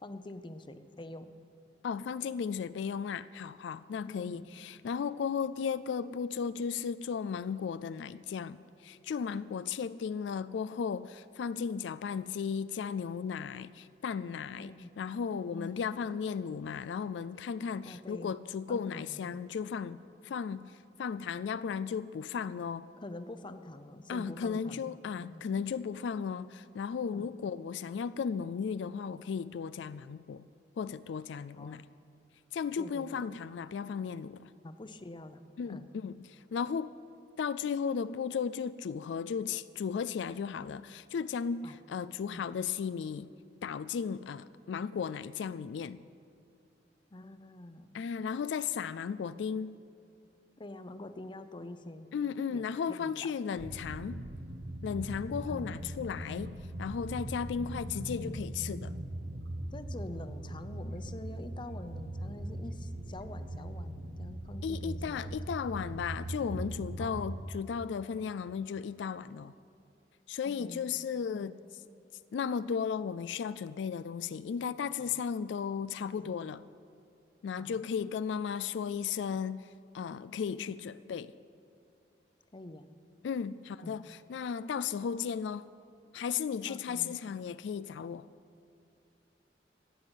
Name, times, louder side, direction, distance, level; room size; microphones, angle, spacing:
voice 1, 0.0-1.3 4.1-4.5 14.6-15.0 15.5-15.8 17.9-18.3 18.7-19.4 23.0-25.4 27.1-27.3 31.5-31.8 32.8-33.2 34.6-35.4 35.7-35.9 41.6-41.7 42.3-42.5 47.1-48.0 49.3-49.5 50.6-52.1 52.5-53.1 55.5-55.8 59.7-65.3 67.0-67.3 70.4-70.9 71.2-71.5 75.0-75.1 76.2-76.3 77.6-77.8 80.6-80.7 82.5-82.9 83.8-84.0 86.6-87.1, left 1 dB, 25° left, 0.7 m, -46 dB
voice 2, 1.8-22.9 24.1-30.5 30.8-31.9 32.5-34.5 35.6-36.9 37.4-43.3 43.6-46.0 47.9-49.7 52.1-54.2 54.8-58.9 64.6-69.5 70.3-71.5 72.3-76.7 77.4-79.7 79.9-81.3 83.2-85.7 86.1-88.3, left 6 dB, 80° left, 0.3 m, -35 dB
sound 1, 53.6-67.4, right 1 dB, 60° right, 0.8 m, -40 dB
14.5 x 9.3 x 8.1 m
head